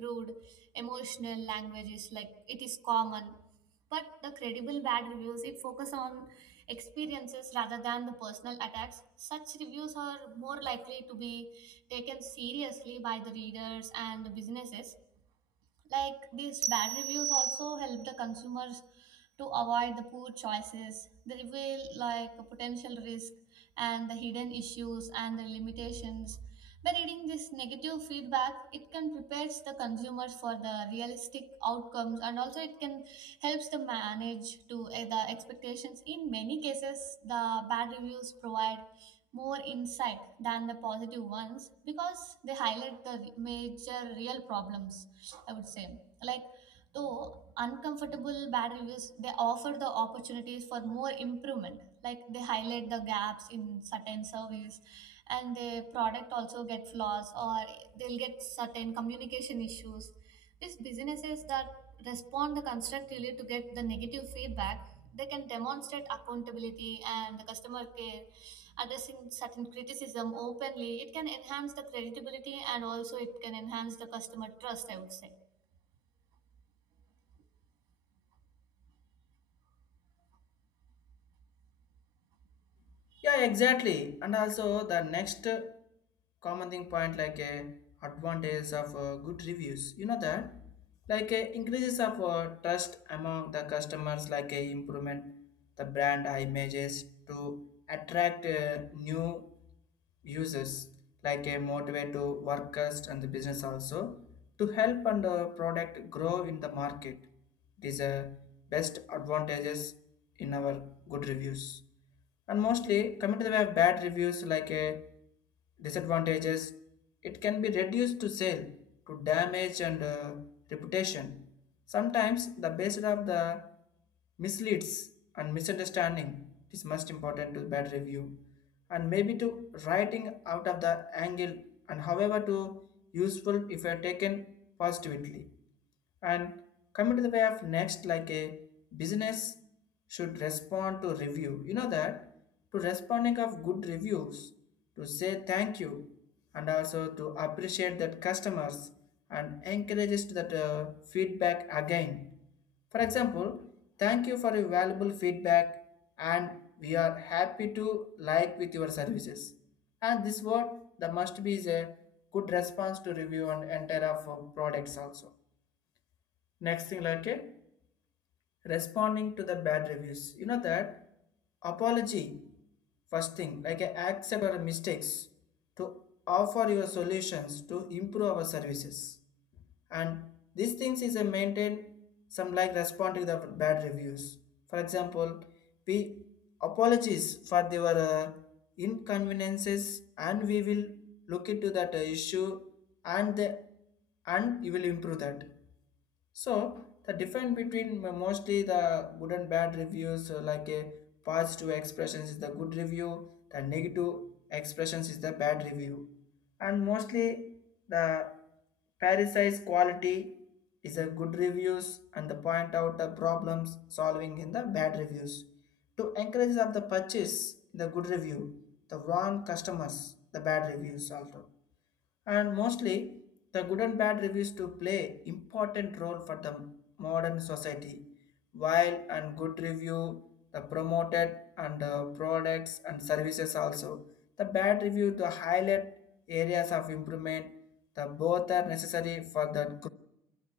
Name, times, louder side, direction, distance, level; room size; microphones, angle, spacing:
voice 1, 0.0-3.3 3.9-14.9 15.9-61.7 62.0-75.3 83.2-83.3, right 8 dB, 90° right, 1.6 m, -38 dB
sound 1, 16.6-18.1, right 10 dB, 75° right, 0.8 m, -34 dB
voice 2, 83.2-85.8 86.4-87.7 88.0-90.5 91.1-95.4 95.8-97.6 97.9-99.5 100.2-100.9 101.2-104.2 104.6-107.2 107.8-109.9 110.4-111.8 112.5-115.1 115.8-116.7 117.2-118.8 119.1-121.5 121.9-123.7 124.4-125.1 125.3-128.5 128.9-132.9 133.1-134.5 134.8-135.5 136.2-136.6 136.9-138.6 138.9-139.5 140.1-142.3 142.7-144.5 145.0-146.1 146.5-148.9 149.3-152.4 152.9-153.7 154.0-155.8 156.2-159.5 160.0-161.9 162.3-165.2 166.6-167.5 168.6-171.0 171.6-172.5 173.1-175.3 175.8-176.0 176.3-179.2 179.9-181.9 182.3-184.4 184.7-185.5 185.9-186.2 186.6-188.4 188.8-192.6 193.0-193.7 194.2-195.6 196.3-201.0 201.3-206.1 206.6-207.5 207.9-208.4 209.0-210.3 210.8-215.4 216.0-218.6 218.9-221.5 222.3-223.2 223.5-226.7 227.0-228.1 228.5-230.2 230.5-234.0 234.4-235.9 236.3-237.5 238.0-239.9, left 9 dB, 65° left, 0.9 m, -32 dB
28.0 x 13.0 x 9.7 m
cardioid pair, 135°, 7 cm